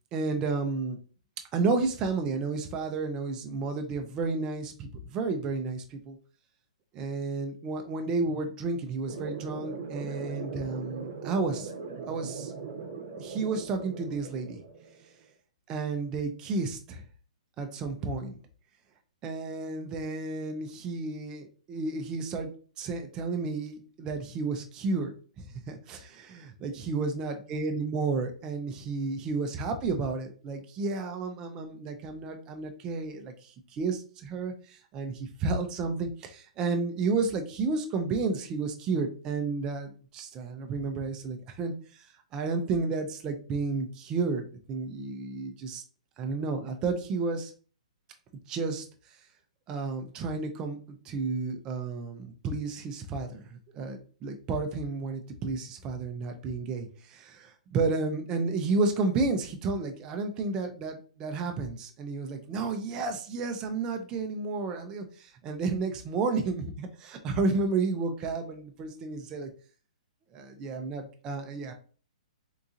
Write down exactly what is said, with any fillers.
And um, I know his family. I know his father. I know his mother. They're very nice people. Very very nice people. And one, one day we were drinking. He was very drunk, and um, I was I was he was talking to this lady, and they kissed at some point. And then he he he started sa- telling me that he was cured. Like he was not gay anymore, and he he was happy about it. Like, yeah, I'm, I'm, I'm like I'm not I'm not gay. Like he kissed her, and he felt something, and he was like he was convinced he was cured. And uh, just uh, I remember I said like I don't I don't think that's like being cured. I think you just I don't know. I thought he was just um, trying to come to um, please his father. Uh, like part of him wanted to please his father and not being gay. But um, and he was convinced. He told me, like, I don't think that that that happens. And he was like, no, yes, yes, I'm not gay anymore. And then and then next morning, I remember he woke up and the first thing he said like, uh, yeah, I'm not. Uh, yeah,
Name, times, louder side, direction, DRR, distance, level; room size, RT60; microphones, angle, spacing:
voice 1, 0.1-1.0 1.5-6.2 6.9-11.7 12.1-12.5 13.2-14.6 15.7-17.0 17.6-18.4 19.2-42.0 42.3-45.8 46.2-47.5 48.5-48.9 49.7-69.5 70.3-71.7, right 4 dB, 20° right, 5 dB, 0.4 m, -32 dB
sound 1, 9.1-15.1, right 5 dB, 45° right, 0.9 m, -40 dB
3.7 x 2.7 x 2.5 m, 0.40 s
hypercardioid pair, 160°, 4 cm